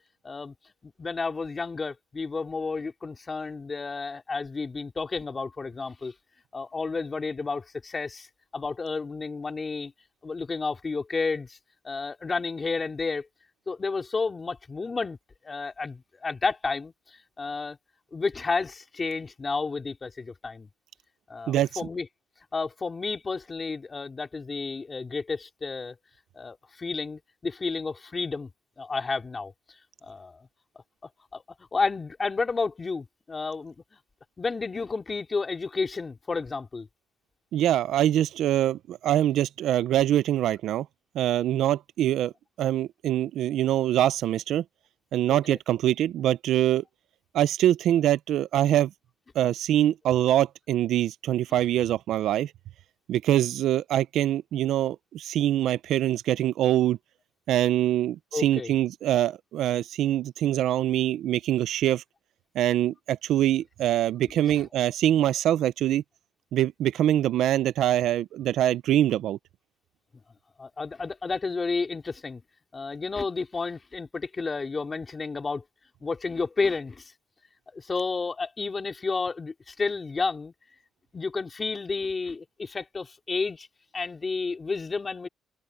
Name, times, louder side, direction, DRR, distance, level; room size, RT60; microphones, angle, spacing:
voice 1, 0.8-6.1 6.5-8.3 8.5-9.9 10.2-11.6 11.8-13.3 13.7-15.2 15.4-17.8 18.1-20.7 21.3-22.1 22.5-25.9 26.3-28.5 28.8-29.5 30.0-30.5 31.3-31.4 31.7-33.7 34.4-36.9 45.3-45.6 58.3-58.7 64.5-64.6 70.6-72.4 72.7-75.6 76.0-77.1 77.7-80.5 81.1-83.7 83.9-85.3, left 4 dB, 30° left, 3.1 m, -31 dB
voice 2, 37.5-40.9 41.1-42.3 42.6-44.6 45.1-46.8 47.3-48.9 49.3-52.5 53.1-57.0 57.5-62.0 62.5-66.0 66.5-69.4, right 12 dB, 80° right, 0.5 m, -24 dB
open air
cardioid pair, 90°, 0 cm